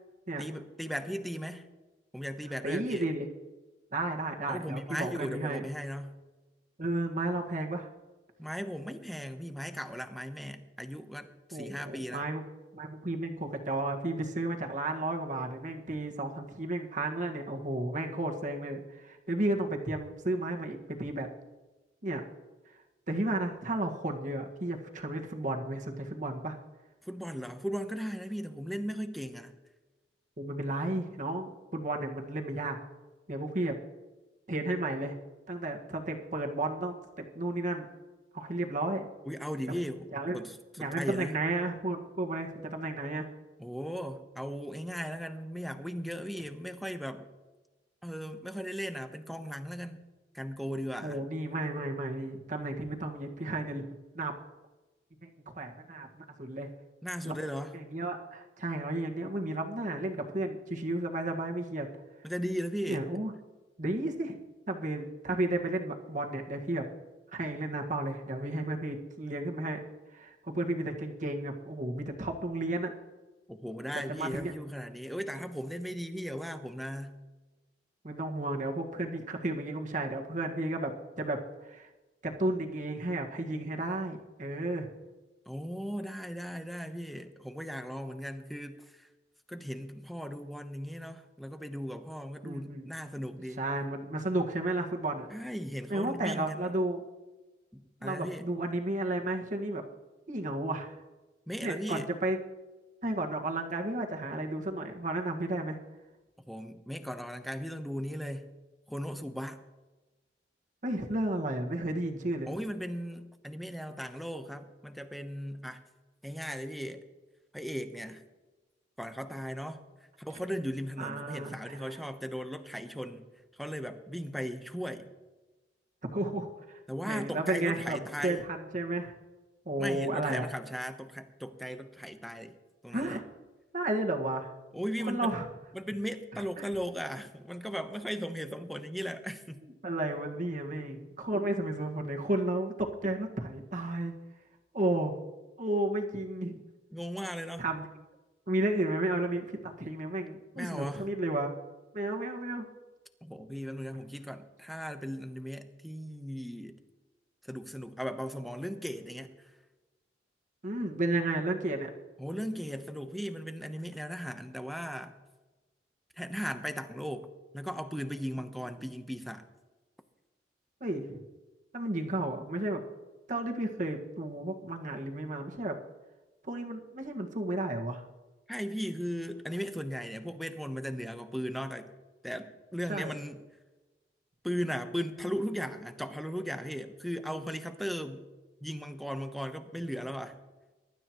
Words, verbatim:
เนี่ยตีตีแบดพี่ตีไหมผมอยากตีแบดด้ตีวยอะพี่ตีดิได้ได้ได้โอ้ผมเดี๋ยวพี่บอกมีไม้อยู่เดี๋ยวผมเพื่อนพี่ให้เอาไปให้เนาะเออไม้เราแพงปะไม้ผมไม่แพงพี่ไม้เก่าละไม้แม่อายุก็โอ้สี่ห้าปีละไม้ไม้พวกพี่แม่งโคตรกระจอกพี่ไปซื้อมาจากร้านร้อยกว่าบาทเนี่ยแม่งตีสองสามทีแม่งพังแล้วเนี่ยโอ้โหแม่งโคตรเซ็งเลยเดี๋ยวพี่ก็ต้องไปเตรียมซื้อไม้มาอีกไปตีแบดเนี่ยแต่พี่ว่านะถ้าเราคนเยอะพี่จะชวนเล่นฟุตบอลไปสนใจฟุตบอลปะ ฟุตบอลเหรอฟุตบอลก็ได้นะพี่แต่ผมเล่นไม่ค่อยเก่งอ่ะโอ้มันเป็นไรน้องฟุตบอลเนี่ยมันเล่นไม่ยากเดี๋ยวพวกพี่แบบเทรนให้ใหม่เลยตั้งแต่สเต็ปเปิดบอลต้องสเต็ปนู่นนี่นั่นเอาให้เรียบร้อยอุ้ยเอาดิแบบพี่อยากเล่นสนสอยากเล่นตำแหน่งนใจนะไหนอะพูดพูดมาเลยจะตำแหน่งไหนอะโอ้เอาง่ายๆแล้วกันไม่อยากวิ่งเยอะพี่ไม่ค่อยแบบเออไม่ค่อยได้เล่นอ่ะเป็นกองหลังแล้วกันกันโกดีกว่าโอ้นี่ไม่ไม่ไม่นี่ตำแหน่งที่ไม่ต้องยึดพี่ให้เนี่ยหนับพี่แม่งแขวนก็หน้าหน้าสุดเลยหน้าสุดเราเลยเหรออย่างเดียวอะใช่เราอย่างเดียวไม่มีรับหน้าเล่นกับเพื่อนชิวๆสบายๆไม่เครียด มันจะดีแล้วพี่เนี่ยโอ้ดีสิถ้าเป็นถ้าพี่ได้ไปเล่นบอลเนี่ยเดี๋ยวพี่แบบให้เล่นหน้าเป้าเลยเดี๋ยวพี่ให้เพื่อนพี่เลี้ยงขึ้นมาให้เพราะเพื่อนพี่มีแต่เก่งๆแบบโอ้โหมีแต่ท็อปโรงเรียนอะโอ้โหได้กว่าจะพี่ถ้าพี่มาถึงเนี่ยพูดขนาดนี้เอ้ยแต่ถ้าผมเล่นไม่ดีพี่อย่าว่าผมนะไม่ต้องห่วงเดี๋ยวพวกเพื่อนพี่กระตือรือร้นก็ไม่ใช่เดี๋ยวเพื่อนพี่ก็แบบจะแบบกระตุ้นเองๆให้แบบให้ยิงให้ได้เออโอ้ได้ได้ได้พี่ผมก็อยากลองเหมือนกันคือก็เห็นพ่อดูบอลอย่างเงี้ยเนาะแล้วก็ไปดูกับพ่อมันก็ดูอืมอืมน่าสนุกดีใช่มันมันสนุกใช่ไหมล่ะฟุตบอลอะใช่เห็นเขาไม่ว่าแต่วิ่งกันเราเราดูเราแบบอะไรนะพี่ดูอนิเมะอะไรไหมช่วงนี้แบบพี่เหงาว่ะเนี่ยเมะเหรอพี่ก่อนจะไปให้ก่อนออกกำลังกายพี่ว่าจะหาอะไรดูสักหน่อยพอแนะนำพี่ได้ไหม โอ้โหเมะก่อนออกกำลังกายพี่ต้องดูนี้เลยโคโนสุบะ เฮ้ยเรื่องอะไรอ่ะไม่เคยได้ยินชื่อเลยโอ้ยมันเป็นอนิเมะแนวต่างโลกครับมันจะเป็นอ่ะง่ายๆเลยพี่พระเอกเนี่ยก่อนเขาตายเนาะเขาเขาเดินอยู่ริมถนอ่นเขาเห็นสาวาที่เขาชอบจะโดนรถไถชนเขาเลยแบบวิ่งไปช่วยโอ้โหแต่ว่าตกใจเนี่ยแล้วเป็นไงรถไถตายแบบช่วยทันใช่ไหมโอ้ไม่เห็นรถไถอะไรอ่ะมันขับช้าตกตกใจรถไถตายตรงนั้นฮะเลยได้เลยเหรอวะโอ้ยพี่คนเรามันมันมันเป็นเมะตลกตลกอ่ะมันก็แบบไม่ค่อยสมเหตุสมผลอย่างนี้แหละ อะไรวันนี้ไม่งโคตรไม่สมเหตุสมผลเลยคนเราตกใจรถไถตายโอ้โอ้ไม่จริงงงมากเลยเนาะทำมีเรื่องอื่นไหมไม่เอาเรื่องนี้พี่ตัดทิ้งเลยแม่งไม่สนุกไม่เอาเหรอ สักนิดเลยวะไม่เอาไม่เอาไม่เอาโอ้โหพี่แป๊บนึงนะผมคิดก่อนถ้าเป็นอนิเมะที่สนุกสนุกเอาแบบเบาสมองเรื่องเกรดอย่างเงี้ยอืมเป็นยังไงเรื่องเกียรติเนี่ยโอ้เรื่องเกรดสนุกพี่มันเป็นอนิเมะแนวทหารแต่ว่าทหารไปต่างโลกแล้วก็เอาปืนไปยิงมังกรไปยิงปีศาจเฮ้ยถ้ามันยิงเข้าอ่ะไม่ใช่แบบเท่าที่พี่เคยดูพวกมังงะหรือไม่มาไม่ใช่แบบพวกนี้มันไม่ใช่มันสู้ไม่ได้เหรอวะ ใช่พี่คืออนิเมะส่วนใหญ่เนี่ยพวกเวทมนต์มันจะเหนือกว่าปืนเนาะแต่แต่เรื่องใช่เนี้ยมันปืนอ่ะปืนทะลุทุกอย่างอ่ะเจาะทะลุทุกอย่างพี่คือเอาเฮลิคอปเตอร์ยิงมังกรมังกรก็ไม่เหลือแล้วอ่ะ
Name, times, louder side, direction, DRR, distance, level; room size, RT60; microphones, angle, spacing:
voice 1, 0.4-1.7 2.1-3.1 4.5-6.2 8.4-12.2 27.0-29.5 39.2-40.1 40.3-41.4 43.6-47.3 48.0-50.0 50.3-51.2 57.0-57.7 62.2-63.1 73.5-77.2 85.5-89.1 89.5-93.6 95.3-96.7 97.7-98.5 101.5-102.1 106.4-108.5 108.9-109.6 112.5-115.8 116.2-117.0 117.5-118.3 119.0-119.8 120.2-123.3 123.5-125.1 126.9-128.4 129.8-132.6 132.8-133.2 134.7-135.4 135.7-139.6 141.3-141.5 146.9-147.7 150.6-151.0 153.2-156.8 157.4-159.4 162.2-165.1 166.2-169.4 178.5-181.9 182.2-183.4 184.4-188.3 188.6-190.4, equal, ahead, 7 dB, 0.9 m, -37 dB
voice 2, 2.6-3.3 3.9-5.6 6.8-7.9 11.5-12.4 12.7-21.3 22.0-22.2 23.1-26.6 30.4-32.8 33.3-33.8 34.5-35.1 35.5-37.9 38.3-39.1 40.1-40.4 40.8-43.3 51.0-53.9 54.1-54.3 55.2-56.7 57.2-57.3 57.7-61.9 62.9-63.3 63.8-64.4 64.7-66.8 67.3-69.8 70.1-72.9 73.9-74.5 78.0-81.9 82.2-84.9 92.4-92.9 93.6-95.3 95.9-97.0 98.0-99.8 100.3-101.0 101.6-102.4 103.0-105.8 110.8-112.5 121.0-121.9 126.1-128.0 128.2-129.1 129.6-130.4 132.9-133.2 133.7-134.5 135.1-135.4 136.6-136.7 139.8-144.1 144.7-145.1 145.6-146.6 147.6-147.9 148.5-151.5 151.9-152.6 160.6-161.9 170.8-171.2 171.7-172.8 173.3-175.8 176.5-178.0 182.9-183.1, right 1 dB, 45° right, 1 dB, 1.7 m, -33 dB
22.5 x 12.5 x 3.1 m, 1.2 s
head